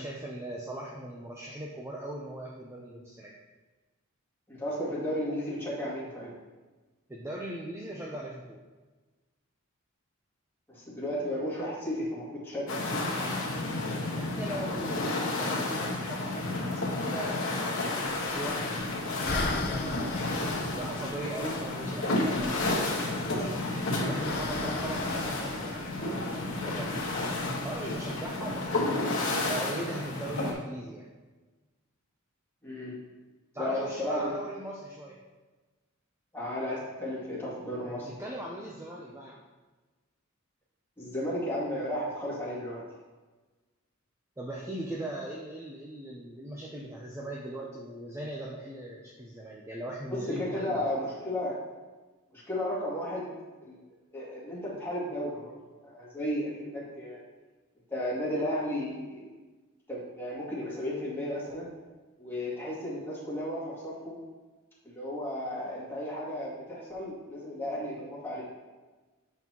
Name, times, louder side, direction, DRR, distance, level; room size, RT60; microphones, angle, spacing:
voice 1, 0.0-3.3 7.1-8.6 14.1-18.0 18.3-27.4 27.6-31.1 33.5-35.2 37.7-39.4 44.4-50.8, right 1 dB, 15° right, -2 dB, 0.5 m, -40 dB
voice 2, 4.5-6.3 10.7-13.4 32.6-33.0 33.5-34.3 36.3-38.1 41.0-42.8 50.3-51.6 52.3-53.3 53.6-53.8 54.1-55.6 55.8-57.2 57.9-59.3 59.9-61.7 62.2-64.2 64.8-68.4, left 1 dB, 10° left, -7 dB, 2.1 m, -34 dB
Boat waves, 12.7-30.5, left 2 dB, 65° left, 1.4 m, -31 dB
sound 1, 18.0-28.6, left 2 dB, 50° left, 0.8 m, -39 dB
8.4 x 5.4 x 2.9 m, 1.3 s
head